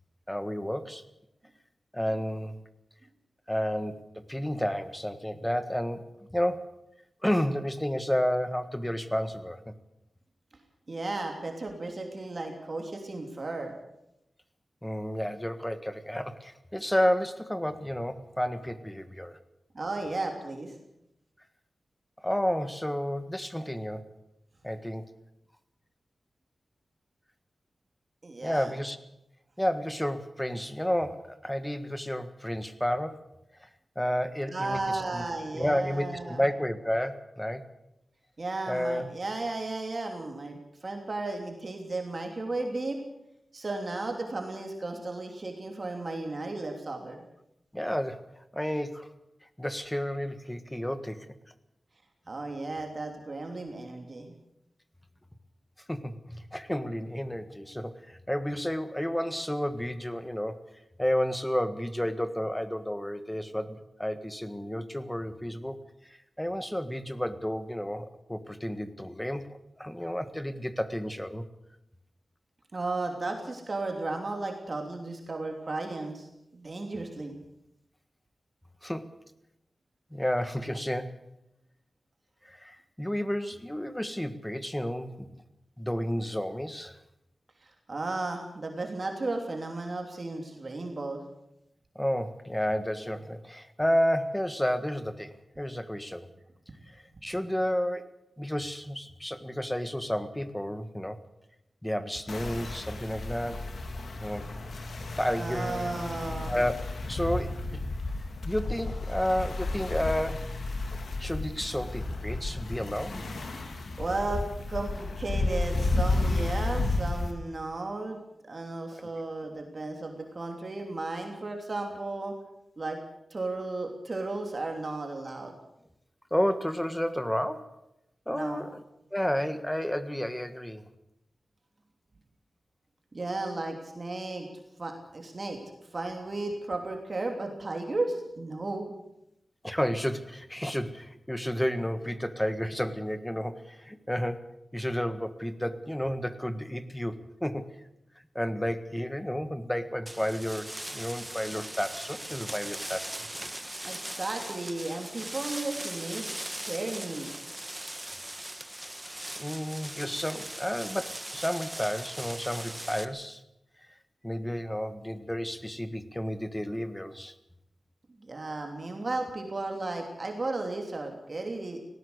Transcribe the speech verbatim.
uh, reworks and and the feeding time, something like that. And you know, the best thing is uh, how to be responsible. Yeah, pets are basically like coaches in fur. Mm, yeah, you're quite correct. Um, let's uh, let's talk about you know funny pet behavior. Oh, yeah, please. Oh, so let's continue. I think yeah, Yeah. because yeah, because your friends, you know, I did because your friends parrot uh, it imitates Ah, yeah imitates the yeah. microwave, right? Right? Yeah, Uh, my yeah, yeah, yeah, yeah. My friend parrot imitates the microwave beep. So now the family is constantly checking for imaginary leftover. yeah, I that's really cha- chaotic. Oh yeah, that's gremlin energy. Kremlin energy. So I because I, I once saw a video, you know, I once saw a video. I don't know, I don't know where it is, but it is in YouTube or Facebook. I once saw a video of a dog, you know, who pretended to limp, you know, until it get attention. Oh, dogs discover drama like toddlers discover crayons. Dangerously. Yeah, because uh, you ever you ever see pets, you know, doing zombies? Ah, the best natural phenomenon seems rainbows. Oh, yeah, that's your thing. Uh, here's uh, here's the thing. Here's the question. Should uh, because because I saw some people, you know, they have snakes, something like that, you know, tiger. Uh, Ah, so you think uh, you think uh, should exotic pets be allowed? well, complicated. Some yes, some no, and also depends of the country. Mine, for example, like turtle, turtles are not allowed. Oh, turtles not around? Oh, No. yeah, I, I agree. I agree. Yeah, like snake, fi- snake, fine with proper care, but tigers? No. Yeah, you should you should you should uh, you know beat the tiger something like you know uh, you should have a pet that you know that could eat you and like you know like and file your you know file your tax what should file your tax. Exactly, and people underestimate care needs. Mm, because some uh, but some reptiles you know some reptiles maybe you know need very specific humidity levels. Yeah, meanwhile, people are like, I bought a lizard, get it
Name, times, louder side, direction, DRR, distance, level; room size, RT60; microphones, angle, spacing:
voice 1, 0.3-1.0 1.9-2.6 3.5-6.7 7.2-9.7 14.8-19.4 22.2-24.1 24.6-25.1 28.4-29.0 29.6-33.2 33.6-33.7 33.9-35.2 35.5-37.6 38.7-39.1 47.7-49.1 49.6-51.3 55.9-60.6 61.0-65.8 66.1-69.5 69.8-71.4 78.8-79.1 80.1-81.2 82.4-85.3 85.8-87.0 91.9-96.3 96.9-97.0 97.2-98.1 98.4-101.2 101.8-103.7 104.2-104.4 105.2-106.0 106.5-107.8 108.4-110.5 111.2-113.3 126.3-127.7 128.3-128.8 129.1-130.8 139.6-147.6 148.3-153.4 159.4-163.4 164.2-167.3, equal, 5° left, 11 dB, 1.5 m, -31 dB
voice 2, 10.9-13.8 19.7-20.8 28.2-28.7 34.5-36.4 38.4-43.0 43.5-47.2 52.3-54.3 72.7-76.3 76.5-77.3 87.6-91.2 105.4-106.5 114.0-114.4 114.7-122.3 122.8-123.0 123.3-125.5 128.3-128.7 133.1-134.5 134.8-135.6 135.9-138.9 153.8-156.3 156.6-157.3 168.2-171.8, right 2 dB, 40° right, 3 dB, 3.0 m, -34 dB
sound 1, 102.3-117.3, left 2 dB, 70° left, 2.9 m, -32 dB
sound 2, 150.1-163.1, right 1 dB, 10° right, 1.3 m, -39 dB
18.5 x 18.0 x 8.1 m, 0.83 s
wide cardioid pair, 115°, 0 cm